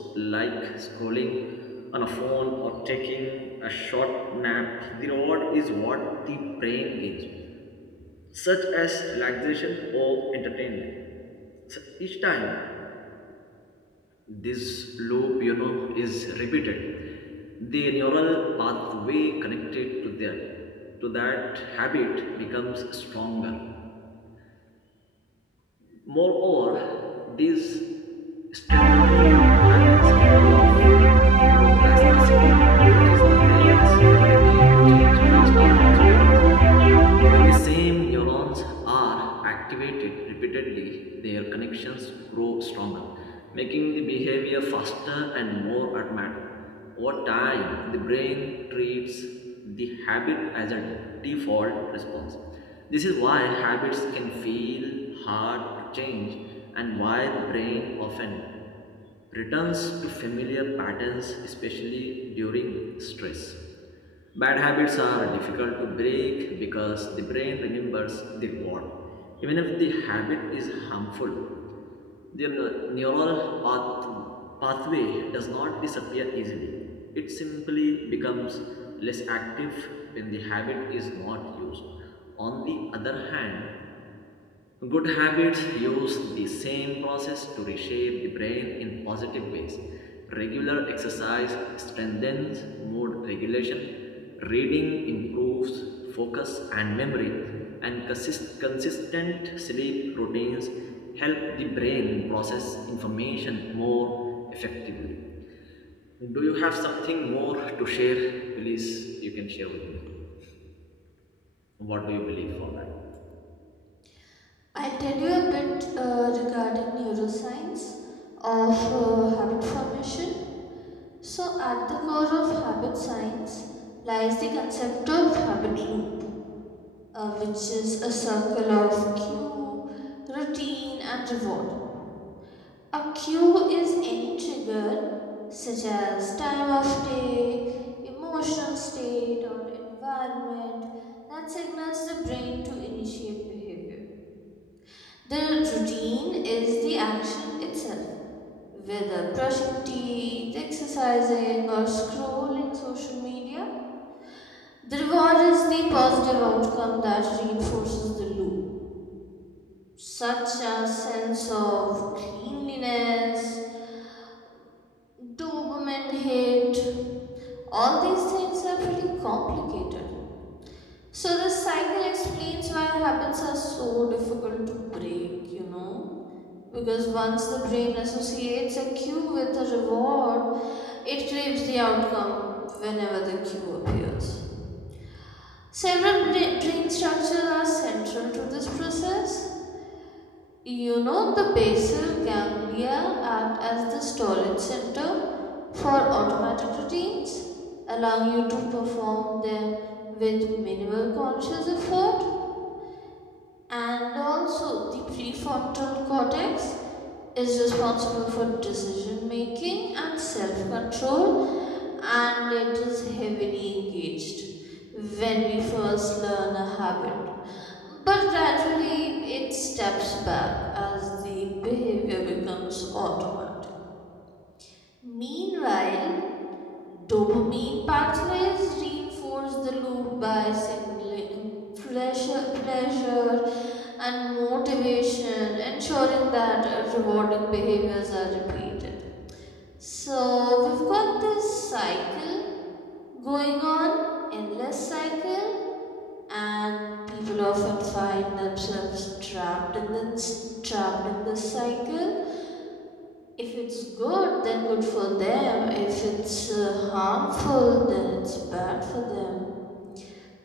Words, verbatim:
like scrolling on a phone or taking a short nap. The reward is what the brain gains, such as relaxation or entertainment. So each time this loop, you know, is repeated, the neural pathway connected to that to that habit becomes stronger. Moreover, this strengthening habits improve neuroplasticity, which is the brain's ability to change past experience. When the same neurons are activated repeatedly, their connections grow stronger, making the behavior faster and more automatic. Over time, the brain treats the habit as a default response. This is why habits can feel hard to change and why the brain often returns to familiar patterns, especially during stress. Bad habits are difficult to break because the brain remembers the reward. Even if the habit is harmful, the neu- neural path, pathway does not disappear easily. It simply becomes less active when the habit is not used. On the other hand, good habits use the same process to reshape the brain in positive ways. Regular exercise strengthens mood regulation, reading improves focus and memory, and consist- consistent sleep routines help the brain process information more effectively. Do you have something more to share? Please, you can share with me. What do you believe for that? I'll tell you a bit uh, regarding neuroscience of uh, habit formation. So, at the core of habit science lies the concept of habit loop, uh, which is a circle of cue, routine, and reward. A cue is any trigger, such as time of day, emotional state, or environment, that signals the brain to initiate behavior. The routine is the action itself, whether brushing teeth, exercising, or scrolling social media. The reward is the positive outcome that reinforces the loop, such as sense of cleanliness, dopamine hit. All these things are pretty complicated. So the cycle explains why habits are so difficult to break, you know. Because once the brain associates a cue with a reward, it craves the outcome whenever the cue appears. Several bra- brain structures are central to this process. You know, the basal ganglia act as the storage center for automatic routines, allowing you to perform them with minimal conscious effort. And also, the prefrontal cortex is responsible for decision making and self control, and it is heavily engaged when we first learn a habit. But gradually, it steps back as the behavior becomes automatic. Meanwhile, dopamine pathways reinforce the loop by signaling pleasure, pleasure and motivation, ensuring that uh, rewarding behaviors are repeated. So we've got this cycle going on, endless cycle, and people often find themselves trapped in this trapped in this cycle. If it's good, then good for them. If it's uh, harmful, then it's bad for them.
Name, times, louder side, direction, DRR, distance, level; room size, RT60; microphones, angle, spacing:
voice 1, 0.0-1.4 1.9-7.3 8.3-10.9 11.7-12.6 14.3-17.3 17.6-20.4 21.0-23.6 26.1-27.8 28.5-36.3 36.6-46.4 47.0-49.3 49.6-51.0 51.2-52.4 52.9-55.6 55.9-56.3 56.7-58.5 59.3-63.5 64.3-68.9 69.4-71.4 72.3-74.3 74.6-76.7 77.2-78.6 79.0-79.9 80.1-81.8 82.4-83.7 84.8-93.9 94.4-97.4 97.8-100.7 101.2-104.1 104.5-105.2 106.2-110.0 111.8-112.9, left 2 dB, 70° left, 4 dB, 1.8 m, -28 dB
sound 1, 28.7-37.6, right 3 dB, 40° right, 0.6 m, -14 dB
voice 2, 114.7-115.7 116.0-117.9 118.4-120.3 121.2-123.6 124.0-126.1 127.1-130.0 130.3-132.1 132.9-135.0 135.5-137.8 138.0-140.8 141.3-144.0 144.9-148.0 148.7-153.7 154.3-158.5 160.0-164.3 165.2-167.1 167.7-170.2 171.1-176.1 176.7-184.5 185.1-189.5 190.7-195.2 195.7-197.4 197.9-199.7 200.1-202.1 203.7-206.7 207.4-217.1 217.4-223.5 224.6-224.7 225.0-226.2 226.9-238.7 239.4-239.5 239.8-242.4 243.1-244.0 244.3-245.6 246.3-252.6 253.4-259.5 260.0-260.1, equal, ahead, -3 dB, 5.3 m, -26 dB
29.5 x 18.0 x 7.6 m, 2.7 s
head